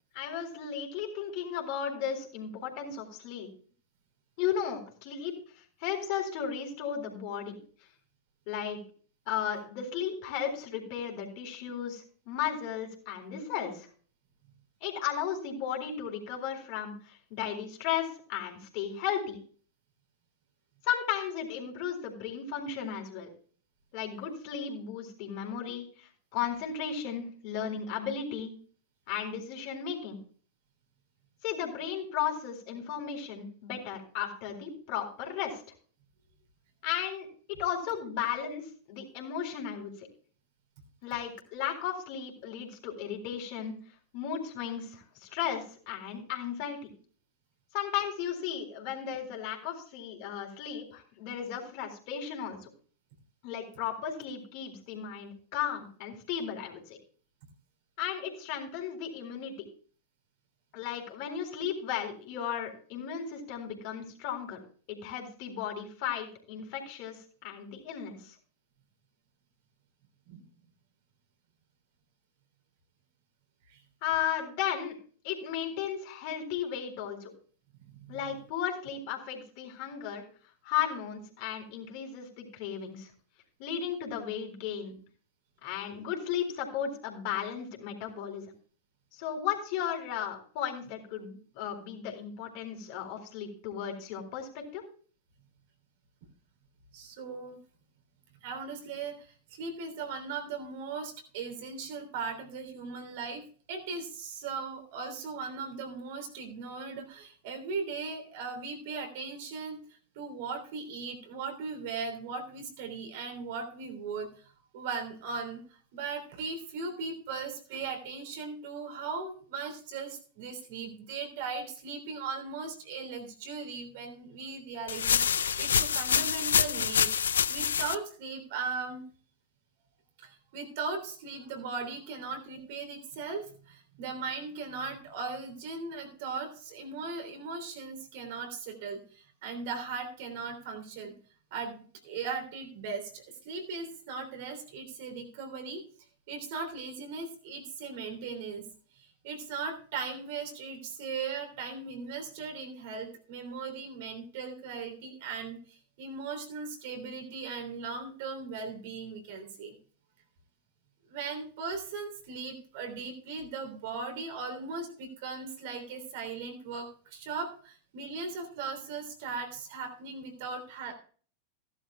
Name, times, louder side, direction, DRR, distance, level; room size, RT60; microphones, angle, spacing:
voice 1, 0.1-3.5 4.4-7.6 8.5-8.8 9.3-13.9 14.8-19.4 20.8-23.3 23.9-28.5 29.1-30.2 31.4-35.6 36.8-40.1 41.0-43.7 44.1-46.9 47.7-52.7 53.4-57.0 58.0-59.7 60.7-64.6 64.9-68.3 74.0-75.0 75.2-77.3 78.1-80.2 80.6-83.1 83.6-85.0 85.6-88.5 89.1-94.8, left 9 dB, 45° left, 2 dB, 3.9 m, -35 dB
voice 2, 77.8-78.2 96.9-97.6 98.4-109.8 110.1-114.5 114.7-127.1 127.5-129.0 130.2-141.1 141.5-145.8 146.3-148.7 148.9-159.7 161.1-170.9, right 4 dB, 50° right, 5 dB, 3.2 m, -38 dB
sound 1, 124.9-128.0, left 8 dB, 65° left, 0.4 m, -26 dB
17.5 x 11.5 x 2.3 m, 0.43 s
figure-of-eight pair, 90°, 0 cm